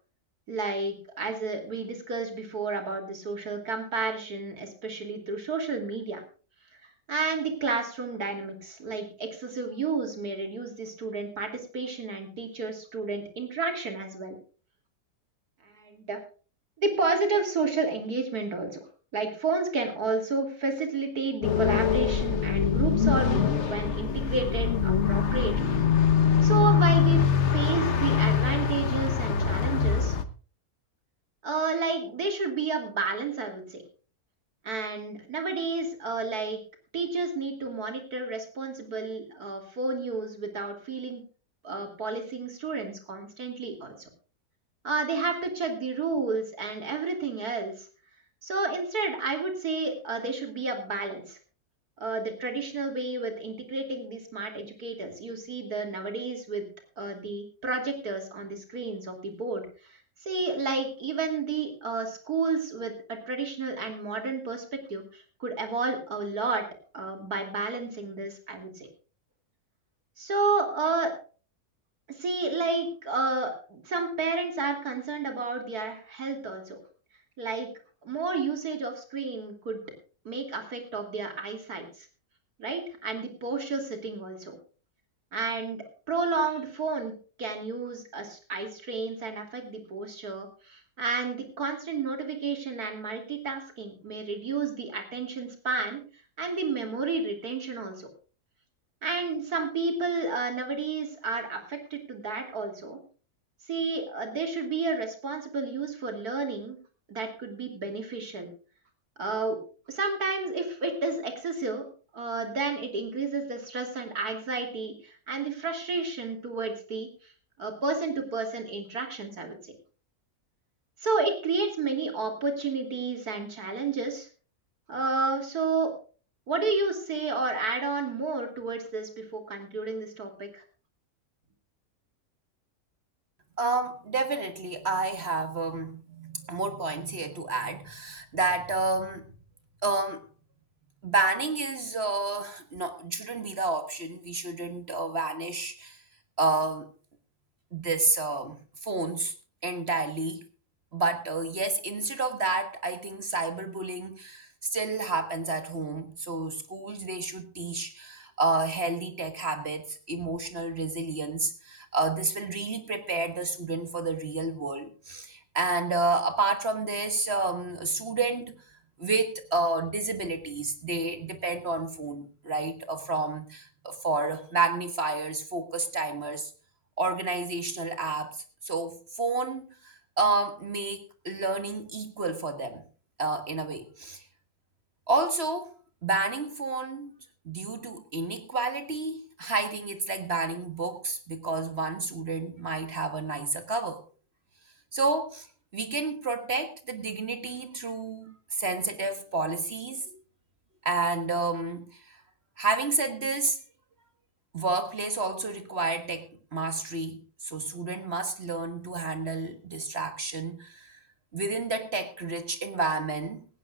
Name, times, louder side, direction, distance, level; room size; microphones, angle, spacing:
voice 1, 0.5-6.2 7.1-14.4 15.6-16.2 16.8-25.7 26.4-30.2 31.4-33.8 34.6-36.6 36.9-41.2 41.6-44.0 44.8-47.9 48.4-51.4 52.0-56.7 57.0-59.6 59.9-60.0 60.2-66.7 66.9-68.9 70.2-71.2 72.1-76.8 77.4-77.7 78.0-79.8 80.2-82.1 82.6-84.6 85.3-96.0 96.4-98.1 99.0-103.0 103.7-106.8 107.1-108.5 109.2-109.6 109.9-111.9 112.1-117.1 117.6-119.7 121.0-124.3 124.9-125.9 126.5-130.6, right 4 dB, 80° right, 3.3 m, -31 dB
sound 1, 21.4-30.2, left 7 dB, 55° left, 1.2 m, -23 dB
voice 2, 133.6-139.3 139.8-140.2 141.0-146.0 146.4-146.9 147.7-149.3 149.6-150.4 150.9-168.6 169.0-176.5 177.0-178.3 178.6-182.8 183.2-184.2 185.1-185.7 186.0-187.1 187.4-194.0 194.9-195.5 195.7-200.0 200.8-201.9 202.6-203.6 204.5-206.3 206.5-211.0 211.3-213.4, right 3 dB, 45° right, 1.6 m, -30 dB
18.5 x 16.5 x 2.4 m
omnidirectional pair, 1.6 m